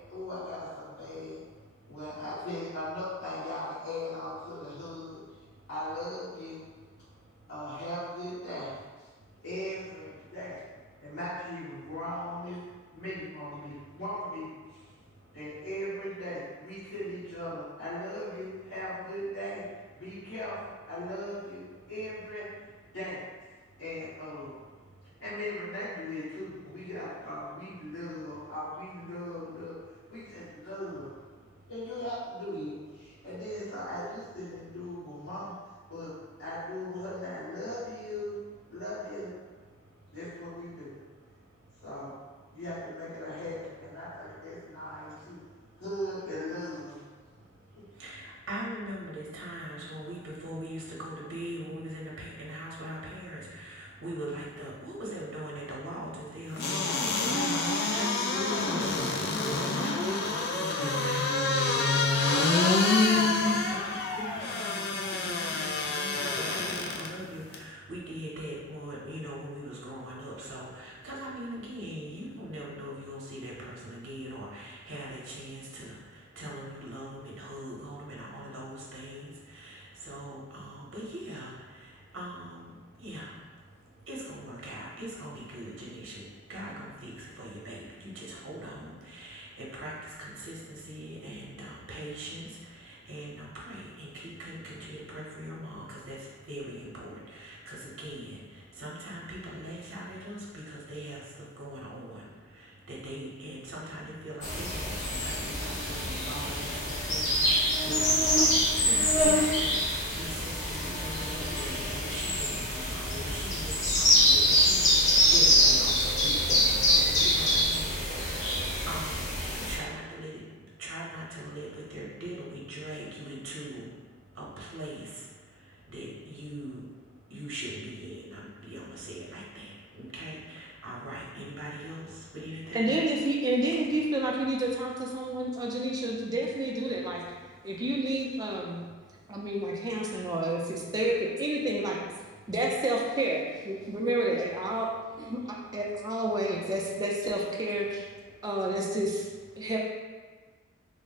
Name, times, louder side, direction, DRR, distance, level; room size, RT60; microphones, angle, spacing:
voice 1, 0.1-1.4 1.8-5.2 5.7-6.6 7.5-9.1 9.4-10.6 11.0-12.7 12.9-14.8 15.3-19.6 19.9-22.4 22.9-23.2 23.8-24.6 25.2-29.8 30.1-31.1 31.7-35.5 35.9-36.1 36.4-38.4 38.7-39.3 40.1-40.9 41.8-42.1 42.5-45.4 45.8-47.0 47.7-47.8, left 1 dB, 75° left, -14 dB, 1.3 m, -39 dB
voice 2, 48.0-75.9 76.4-79.3 79.6-79.8 80.0-81.5 82.1-82.7 83.0-83.3 84.1-86.2 86.5-89.9 90.2-90.6 90.9-92.5 92.9-96.2 96.5-98.4 98.8-102.2 102.9-118.6 118.9-120.4 120.8-123.9 124.4-125.1 125.9-126.8 127.3-132.1 132.3-133.0, right 1 dB, 70° right, -4 dB, 0.8 m, -41 dB
sound 1, 56.6-67.1 67.5-67.6, left 3 dB, 55° left, 0.4 m, -27 dB
sound 2, 104.4-119.8, equal, 35° left, 0.8 m, -25 dB
voice 3, 132.7-137.4 137.6-138.8 139.3-142.0 142.5-144.9 145.2-148.0 148.4-149.2 149.6-149.8, right 1 dB, 20° right, -2 dB, 0.4 m, -30 dB
3.4 x 2.0 x 3.9 m, 1.4 s
head